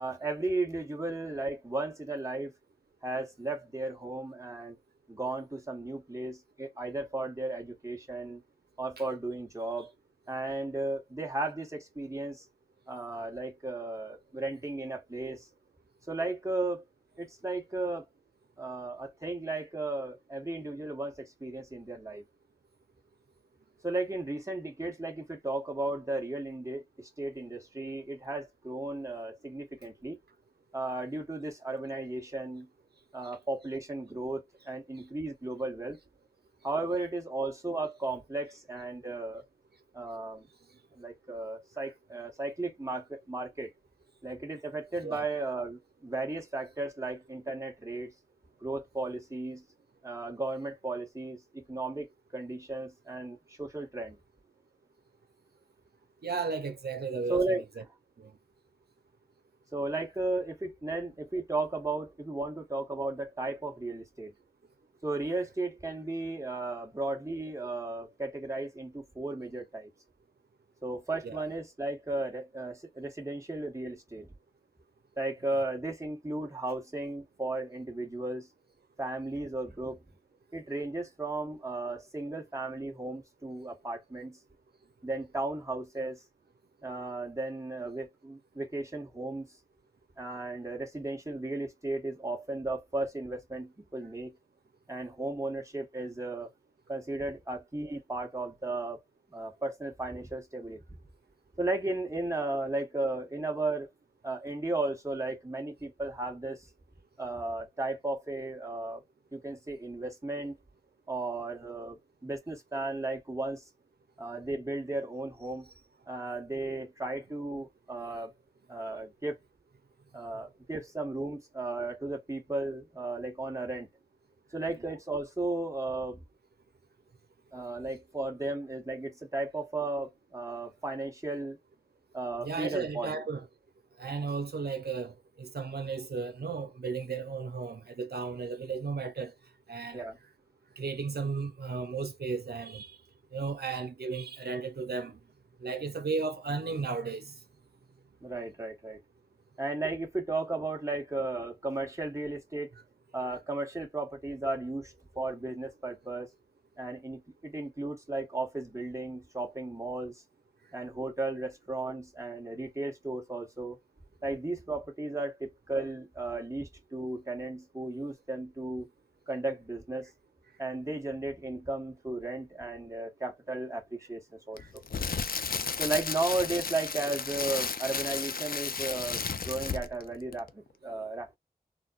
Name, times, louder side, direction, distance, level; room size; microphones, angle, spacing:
voice 1, 0.0-2.5 3.0-4.8 5.1-8.4 8.8-9.9 10.3-12.4 12.9-15.5 16.1-16.8 17.2-18.1 18.6-22.2 23.8-30.2 30.7-32.7 33.1-36.0 36.6-39.4 39.9-40.5 40.9-43.7 44.2-48.1 48.6-49.6 50.0-52.1 52.3-54.2 57.3-57.6 59.7-64.3 65.0-69.9 70.8-74.3 75.2-78.5 79.0-80.0 80.5-84.4 85.0-86.2 86.8-89.5 90.2-94.3 94.9-96.5 96.9-99.0 99.3-100.8 101.6-103.9 104.2-106.7 107.2-109.0 109.3-110.5 111.1-113.6 114.2-115.7 116.1-118.3 118.7-119.4 120.1-123.9 124.5-126.2 127.5-131.6 132.1-133.2 139.9-140.2 148.2-149.0 149.6-152.7 153.1-156.3 156.8-160.2 160.7-163.8 164.2-168.9 169.3-170.1 170.6-174.8 175.8-181.4, right 2 dB, 20° right, 1.2 m, -35 dB
voice 2, 56.2-57.4 58.2-58.3 71.2-71.4 132.4-133.5 134.0-139.3 139.7-140.1 140.8-143.0 143.3-145.2 145.6-147.4 174.6-174.7 175.2-175.3, right 4 dB, 85° right, 0.5 m, -35 dB
Crackle, 174.6-180.1 180.3-180.5, left 5 dB, 65° left, 0.4 m, -33 dB
4.0 x 2.1 x 2.4 m
wide cardioid pair, 50°, 16 cm